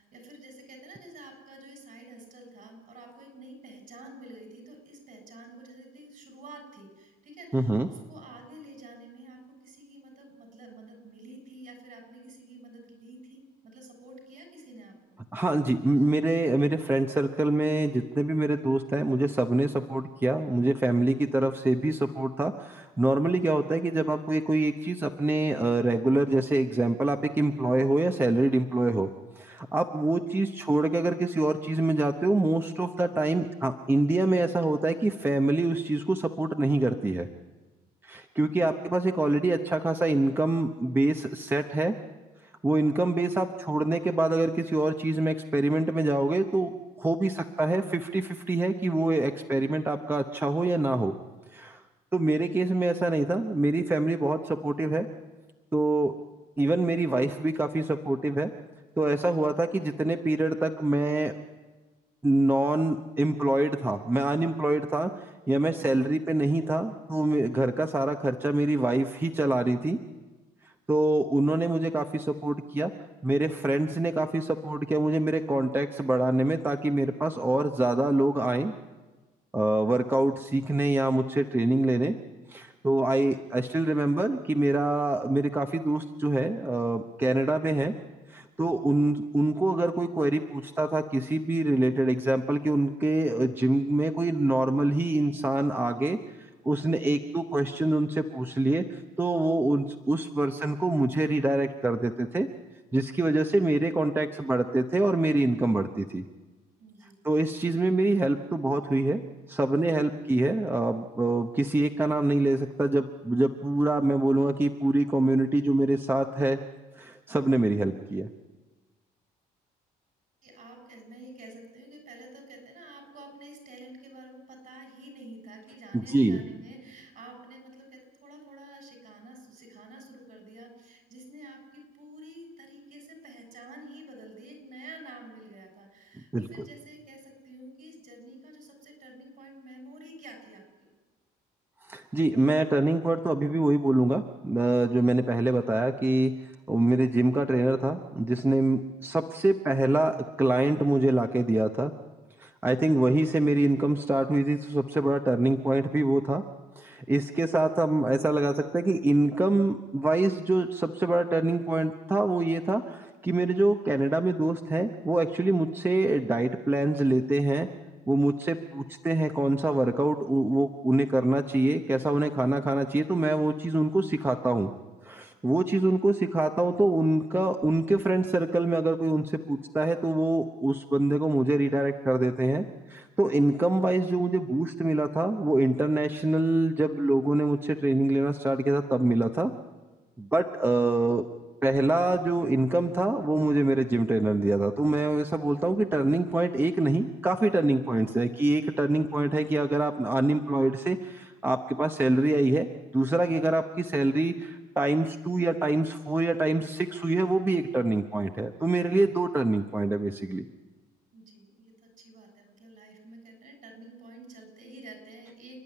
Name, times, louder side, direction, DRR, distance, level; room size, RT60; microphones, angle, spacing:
voice 1, 0.0-15.0 38.4-38.6 65.7-66.0 106.8-107.2 109.7-110.0 120.4-140.9 198.0-198.2 211.1-215.6, right 2 dB, 55° right, 4 dB, 7.2 m, -48 dB
voice 2, 7.5-7.9 15.3-29.1 29.4-37.3 38.0-41.9 42.6-46.7 47.0-51.1 51.5-51.8 52.1-55.1 55.7-56.1 56.6-58.5 59.0-61.3 62.2-70.0 70.9-72.9 73.2-78.7 79.5-82.1 82.5-87.9 88.3-96.2 96.6-102.5 102.9-106.2 107.2-109.2 109.5-116.6 117.0-118.3 125.9-126.4 136.3-136.5 141.8-146.3 146.7-151.9 152.4-156.4 156.8-167.7 168.1-174.7 175.0-182.6 182.9-189.5 190.2-191.2 191.6-202.7 202.9-210.5, right 2 dB, 15° right, 6 dB, 0.9 m, -25 dB
29.5 x 10.5 x 9.8 m, 1.2 s
cardioid pair, 110°, 17 cm